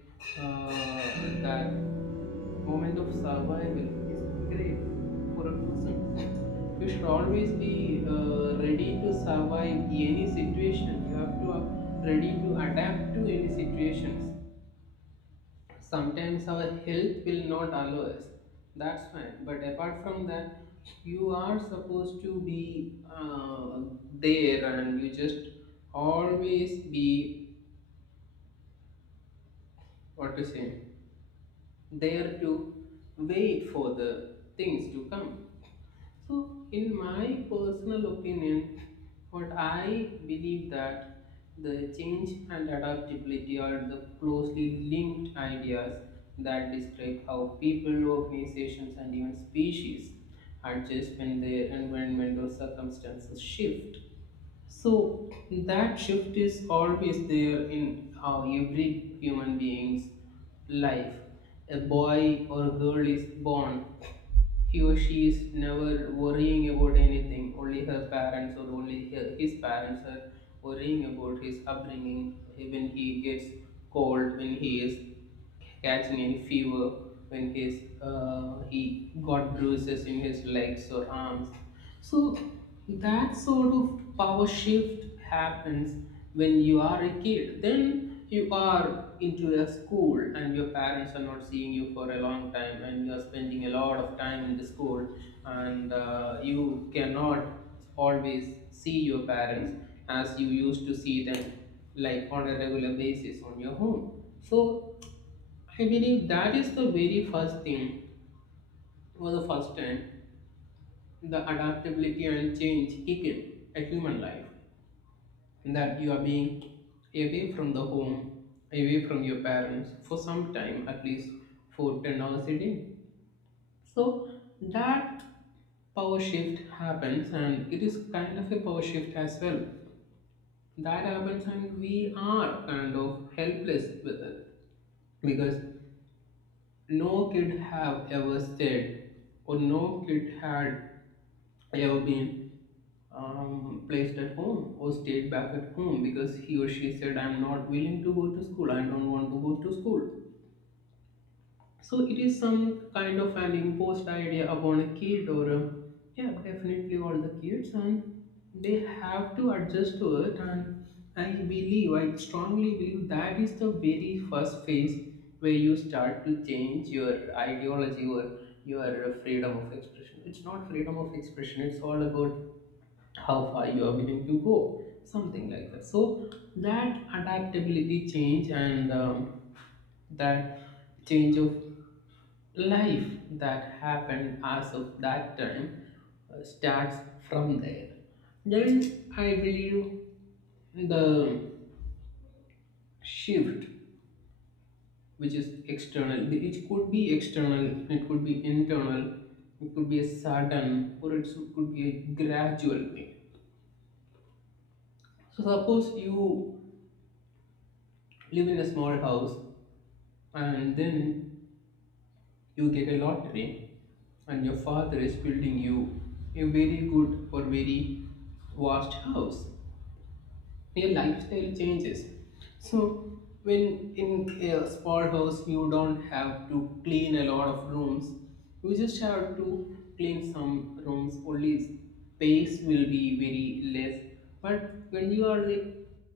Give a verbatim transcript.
uh, that moment of survival is great for a person. You should always be uh, ready to survive any situation. You have to uh, ready to adapt to any situations. Sometimes our health will not allow us, that's fine, but apart from that, you are supposed to be uh, there, and you just always be, what to say, there to wait for the things to come. So in my personal opinion, what I believe that the change and adaptability are the closely linked ideas that describe how people, organizations, and even species adjust when their environment or circumstances shift. So that shift is always there in how every human being's life. A boy or girl is born, he or she is never worrying about anything. Only her parents or only her, his parents are worrying about his upbringing. When he gets cold, when he is catching any fever, when his uh, he got bruises in his legs or arms. So that sort of power shift happens when you are a kid. Then you are into a school and your parents are not seeing you for a long time, and you are spending a lot of time in the school, and uh, you cannot always see your parents as you used to see them, like on a regular basis on your home. So I believe that is the very first thing, or the first time the adaptability and change kick in a human life, that you are being away from the home, away from your parents for some time, at least for ten hours a day. So that power shift happens, and it is kind of a power shift as well. That happens, and we are kind of helpless with it, because no kid have ever said, or no kid had ever been um, placed at home or stayed back at home because he or she said, I'm not willing to go to school, I don't want to go to school. So it is some kind of an imposed idea upon a kid, or a, yeah, definitely all the kids, and they have to adjust to it. And I believe, I strongly believe that is the very first phase where you start to change your ideology or your freedom of expression. It's not freedom of expression, it's all about how far you are willing to go, something like that. So that adaptability change, and um, that change of life that happened as of that time uh, starts from there. Then I believe the shift, which is external, it could be external, it could be internal, it could be a sudden, or it could be a gradual thing. So suppose you live in a small house, and then you get a lottery, and your father is building you a very good or very vast house. Your lifestyle changes. So when in a small house you don't have to clean a lot of rooms, you just have to clean some rooms, only space will be very less. But when you are like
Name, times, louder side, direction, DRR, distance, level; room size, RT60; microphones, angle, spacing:
voice 1, 0.2-1.7 2.6-4.7 5.4-6.3 6.8-11.6 12.0-14.2 15.7-18.2 18.8-20.5 20.8-25.3 25.9-27.3 30.2-30.7 31.9-32.6 33.2-34.2 34.6-35.4 36.3-38.7 39.3-41.0 41.6-45.9 46.4-50.0 50.6-53.8 54.7-60.0 60.7-61.2 61.7-64.1 64.7-70.2 70.6-72.3 72.6-73.4 73.9-74.9 75.6-76.9 77.3-81.5 81.8-82.4 82.9-83.9 84.2-85.9 86.3-88.0 88.3-88.9 89.2-97.4 98.0-98.5 98.7-99.8 100.1-101.5 101.9-104.0 104.5-104.8 105.7-108.0 109.1-110.0 111.2-113.4 113.7-114.4 115.6-116.5 117.1-118.3 118.7-121.3 121.8-122.8 124.0-124.3 124.6-125.1 126.0-129.7 130.8-134.3 135.2-135.6 136.9-138.9 139.5-140.8 141.7-142.3 143.1-150.1 151.8-155.7 156.2-158.1 158.5-160.7 161.2-164.9 165.4-168.3 168.6-171.1 171.4-172.3 173.1-174.7 175.1-176.2 176.6-179.3 179.6-179.7 180.2-180.7 181.1-181.5 182.5-185.7 186.3-186.9 187.2-187.8 188.4-189.9 190.7-191.4 193.0-193.6 195.2-199.1 199.6-203.1 205.3-206.5 208.3-209.3 210.3-211.1 212.6-213.6 214.3-216.0 216.3-217.9 218.5-219.4 220.8-222.1 222.4-222.9 223.4-228.1 228.6-229.6 230.0-231.7 232.2-234.0 234.4-234.6 234.9-235.6, left 5 dB, 85° left, 3 dB, 0.6 m, -30 dB
sound 1, 1.1-14.3, right 1 dB, 70° right, 1.3 m, -33 dB
sound 2, 64.3-67.7, right 5 dB, 5° right, 0.7 m, -26 dB
4.2 x 2.3 x 2.6 m, 0.85 s
cardioid pair, 135°, 30 cm